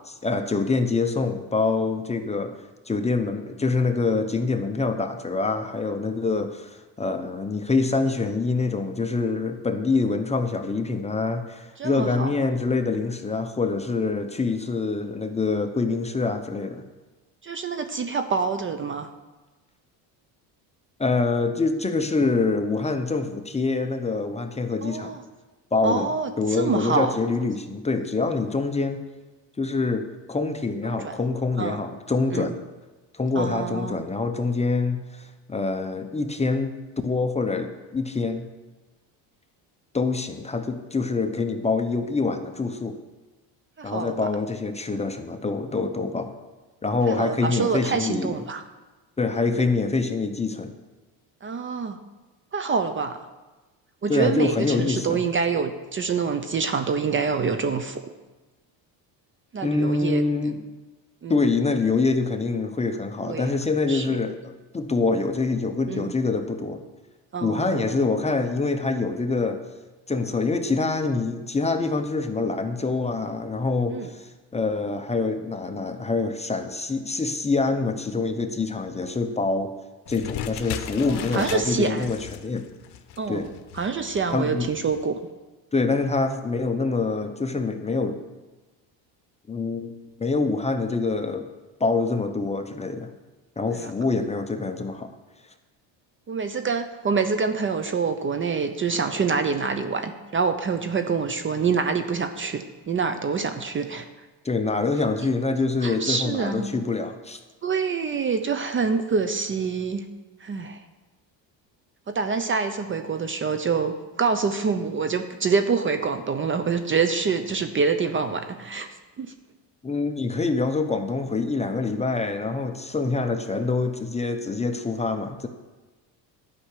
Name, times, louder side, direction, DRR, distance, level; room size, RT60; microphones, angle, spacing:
voice 1, 0.1-2.6 2.9-16.8 21.0-25.1 25.7-26.1 26.4-29.0 29.6-32.6 33.1-35.0 35.5-36.8 37.0-38.5 39.9-43.0 43.8-46.3 46.8-48.4 49.2-50.7 54.1-55.2 59.6-60.6 61.3-66.8 67.4-69.6 70.1-79.7 80.1-82.7 83.3-83.5 84.3-84.7 85.7-88.2 89.5-91.5 91.8-93.1 93.6-95.1 104.4-107.4 119.8-125.5, left 3 dB, 15° left, 7 dB, 0.8 m, -25 dB
voice 2, 11.8-12.3 17.4-19.1 24.8-25.2 25.8-27.2 30.8-31.2 31.6-31.8 32.3-32.5 33.3-34.0 43.8-44.2 47.1-48.6 51.4-52.0 52.5-53.3 54.0-58.1 59.5-60.2 61.2-61.5 63.2-63.5 63.9-64.1 65.9-66.1 67.3-67.9 73.9-74.1 80.9-82.1 83.2-83.5 83.7-85.2 93.7-93.9 96.3-104.1 105.8-106.7 107.6-110.1 110.4-110.8 112.1-118.9 119.2-119.3, right 5 dB, 25° right, 9 dB, 0.6 m, -26 dB
sound 1, 80.1-85.1, left 10 dB, 60° left, 1.0 m, -37 dB
11.5 x 5.8 x 8.3 m, 1.2 s
cardioid pair, 120°, 45 cm